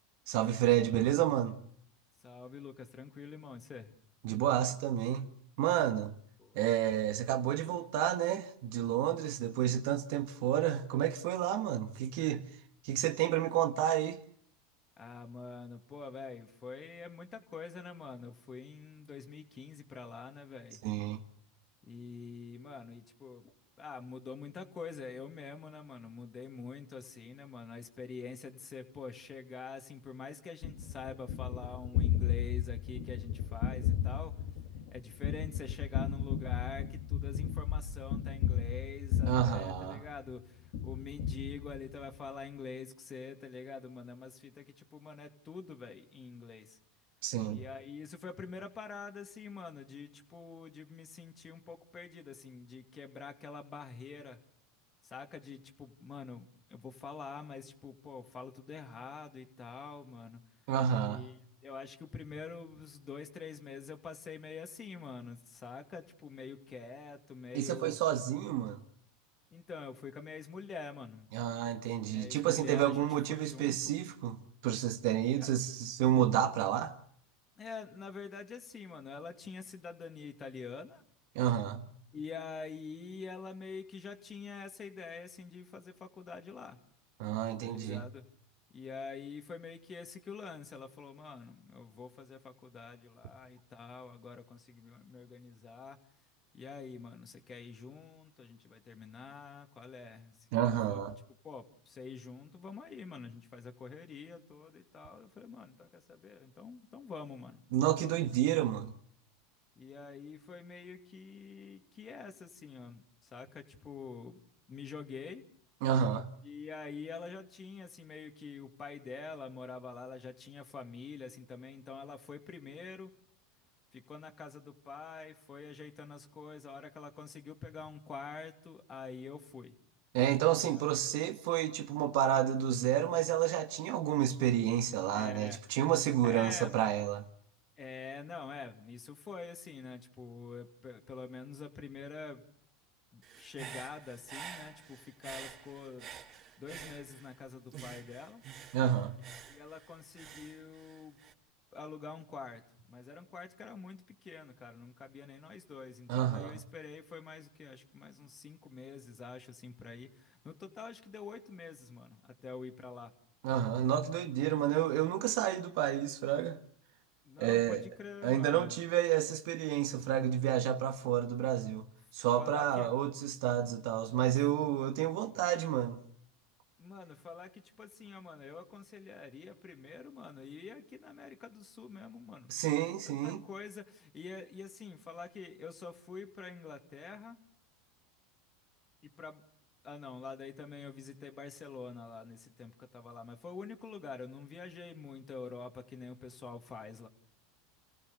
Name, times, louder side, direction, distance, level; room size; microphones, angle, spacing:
voice 1, 0.3-1.6 4.2-6.1 6.5-12.4 12.8-14.2 20.8-21.2 39.3-40.0 47.2-47.6 60.7-61.3 67.5-68.8 71.3-76.9 81.3-81.9 87.2-88.0 100.5-101.2 107.7-108.9 115.8-116.3 130.1-137.3 148.7-149.2 156.1-156.6 163.4-166.6 167.4-167.8 168.2-171.9 172.1-176.0 182.5-183.4, right 11 dB, 65° right, 1.6 m, -30 dB
voice 2, 2.2-3.9 6.4-6.6 15.0-20.8 21.8-34.3 34.9-46.8 47.5-54.4 55.0-60.4 61.0-68.0 69.5-71.3 72.1-73.9 75.4-75.5 76.4-76.5 77.6-81.0 82.1-86.8 87.6-88.2 88.7-96.0 96.5-101.0 101.4-107.7 108.1-108.3 109.8-114.4 114.7-115.5 116.4-123.1 123.9-129.7 130.7-130.8 135.1-135.6 136.2-136.8 137.8-142.4 143.1-146.1 146.6-148.4 149.5-151.2 151.7-163.1 167.2-168.8 172.4-172.9 176.8-182.5 182.9-187.4 189.0-189.4 189.8-197.1, left 5 dB, 25° left, 2.5 m, -47 dB
Gunshot gunfire, 30.6-40.3 40.7-42.2, left 10 dB, 65° left, 2.1 m, -34 dB
Human voice / Breathing, 143.2-147.4 147.7-151.3, right 8 dB, 40° right, 2.9 m, -49 dB
29.0 x 16.0 x 6.8 m
supercardioid pair, 115°, 0 cm